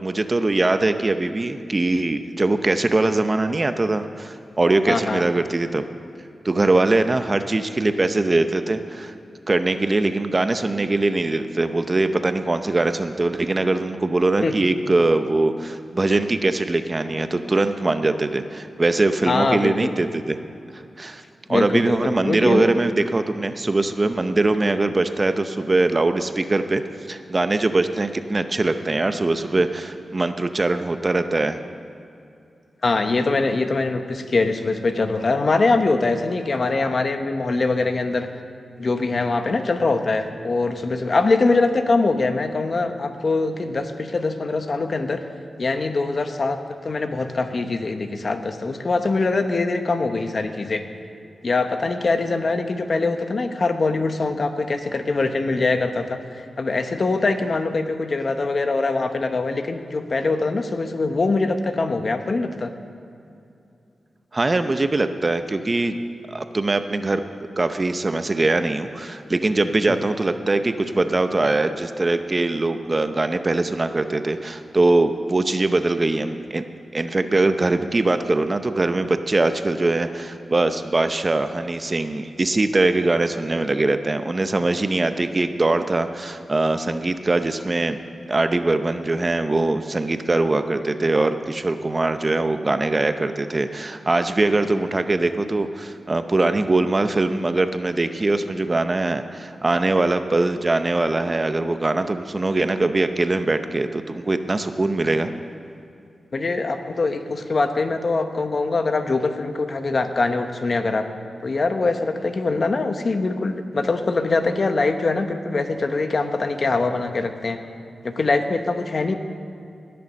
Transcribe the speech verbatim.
मुझे तो याद है कि अभी भी कि जब वो कैसेट वाला जमाना नहीं आता था, ऑडियो हाँ कैसेट हाँ। मिला करती थी तब, तो घर वाले है ना हर चीज के लिए पैसे दे देते थे करने के लिए, लेकिन गाने सुनने के लिए नहीं देते थे। बोलते थे पता नहीं कौन से गाने सुनते हो, लेकिन अगर तुमको बोलो ना कि एक अ, वो भजन की कैसेट लेके आनी है तो तुरंत मान जाते थे। वैसे फिल्मों हाँ के लिए नहीं बिल्कुल देते थे। और अभी बिल्कुल भी हमारे बिल्कुल वही मंदिरों है। वगैरह में देखा हो तुमने, सुबह सुबह मंदिरों में अगर बजता है तो सुबह लाउड स्पीकर पे गाने जो बजते हैं कितने अच्छे लगते हैं यार। सुबह सुबह मंत्र उच्चारण होता रहता है। हाँ, ये तो मैंने ये तो मैंने नोटिस किया है, सुबह सुबह चल होता है। हमारे यहाँ भी होता है, ऐसा नहीं है कि हमारे हमारे भी मोहल्ले वगैरह के अंदर जो भी है वहाँ पे ना चल रहा होता है। और सुबह सुबह अब लेकिन मुझे लगता है कम हो गया है। मैं कहूँगा आपको कि दस पिछले दस पंद्रह सालों के अंदर, यानी दो हज़ार सात तक तो मैंने बहुत काफ़ी ये चीज़ें देखी, सात दस तक। उसके बाद से मुझे लग रहा है धीरे धीरे कम हो गई ये सारी चीज़ें, या पता नहीं क्या रीज़न रहा है। लेकिन जो पहले होता था ना, एक हर बॉलीवुड सॉन्ग का आपको कैसे करके वर्जन मिल जाया करता था। अब ऐसे तो होता है कि मान लो कहीं पे कोई जगराता वगैरह हो रहा है वहाँ पे लगा हुआ है, लेकिन जो पहले होता था ना सुबह सुबह, वो मुझे लगता है कम हो गया। आपको नहीं लगता? हाँ यार, मुझे भी लगता है, क्योंकि अब तो मैं अपने घर काफ़ी समय से गया नहीं हूँ, लेकिन जब भी जाता हूँ तो लगता है कि कुछ बदलाव तो आया है। जिस तरह के लोग अ, गाने पहले सुना करते थे तो वो चीज़ें बदल गई हैं। इनफैक्ट अगर घर की बात करो ना, तो घर में बच्चे आजकल जो है बस बादशाह, हनी सिंह इसी तरह के गाने सुनने में लगे रहते हैं। उन्हें समझ ही नहीं आती कि एक दौर था अ, संगीत का जिसमें आर डी बर्मन जो हैं वो संगीतकार हुआ करते थे और किशोर कुमार जो है वो गाने गाया करते थे। आज भी अगर तुम उठा के देखो तो अ, पुरानी गोलमाल फिल्म अगर तुमने देखी है, उसमें जो गाना है आने वाला पल जाने वाला है, अगर वो गाना तुम सुनोगे ना कभी अकेले में बैठ के, तो तुमको इतना सुकून मिलेगा। मुझे आपको तो एक उसके बाद कही, मैं तो आपको कहूँगा अगर आप जोकर फिल्म के उठा के गा, गाने उठ- सुने अगर आप, तो यार वो ऐसा लगता है कि बंदा ना उसी बिल्कुल, मतलब उसको लग जाता है कि यार लाइफ जो है ना बिल्कुल वैसे चल रही है कि हम पता नहीं क्या हवा बना के रखते हैं, जबकि लाइफ में इतना कुछ है नहीं।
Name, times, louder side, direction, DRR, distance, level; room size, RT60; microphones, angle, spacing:
voice 1, 0.0-5.8 6.4-9.1 9.5-20.4 21.0-21.2 21.5-26.8 27.1-31.6 64.3-66.0 66.3-67.2 67.6-76.7 76.9-88.0 88.3-105.3, right 2 dB, 35° right, 9 dB, 0.7 m, -22 dB
voice 2, 4.9-5.2 14.4-14.5 19.2-19.9 21.5-22.7 32.8-38.3 38.8-45.2 45.6-50.8 51.4-62.7 69.9-70.0 90.9-91.0 106.3-111.0 111.4-117.6 118.0-119.2, left 3 dB, 50° left, 7 dB, 1.0 m, -23 dB
18.5 x 6.9 x 6.4 m, 2.6 s
cardioid pair, 75°, 0 cm